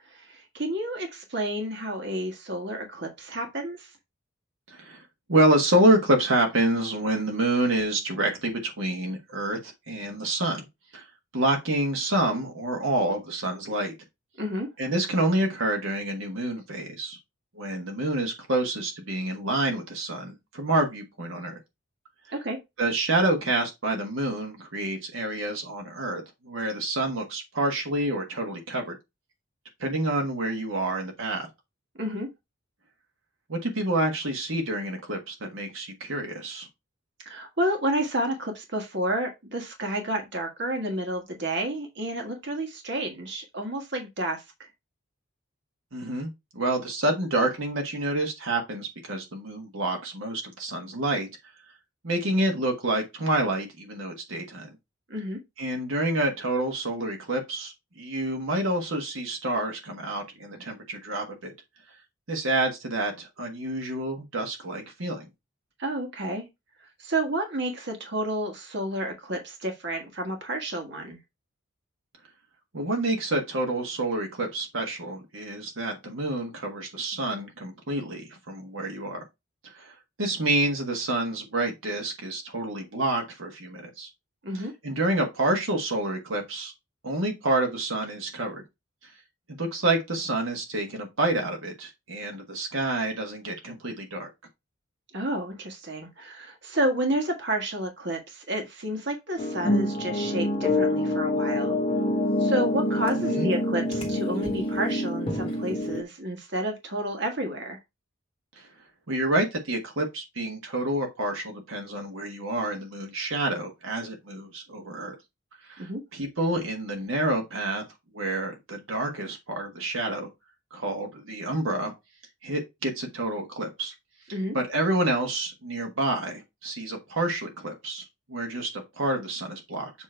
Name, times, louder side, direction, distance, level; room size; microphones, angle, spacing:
voice 1, 0.1-3.9 14.4-14.7 22.4-22.6 32.0-32.3 37.2-44.4 55.1-55.4 65.8-66.5 67.0-71.2 84.4-84.7 95.1-101.8 102.4-107.8 115.8-116.0 124.3-124.6, right 1 dB, 55° right, 1.5 m, -30 dB
voice 2, 4.7-5.0 5.3-10.6 10.9-11.1 11.3-13.9 14.8-17.2 17.5-21.6 22.8-29.0 29.8-31.5 33.5-36.7 45.9-51.3 52.0-54.7 55.6-61.5 62.3-65.2 72.7-79.2 79.6-84.1 84.5-86.7 87.0-88.6 89.6-94.3 103.2-103.5 108.6-108.7 109.1-115.1 115.7-117.8 118.1-120.3 120.7-121.9 122.4-123.9 124.5-129.9, right 1 dB, 75° right, 1.5 m, -28 dB
sound 1, 99.4-106.0, left 1 dB, 25° left, 1.3 m, -26 dB
7.3 x 3.1 x 4.4 m
head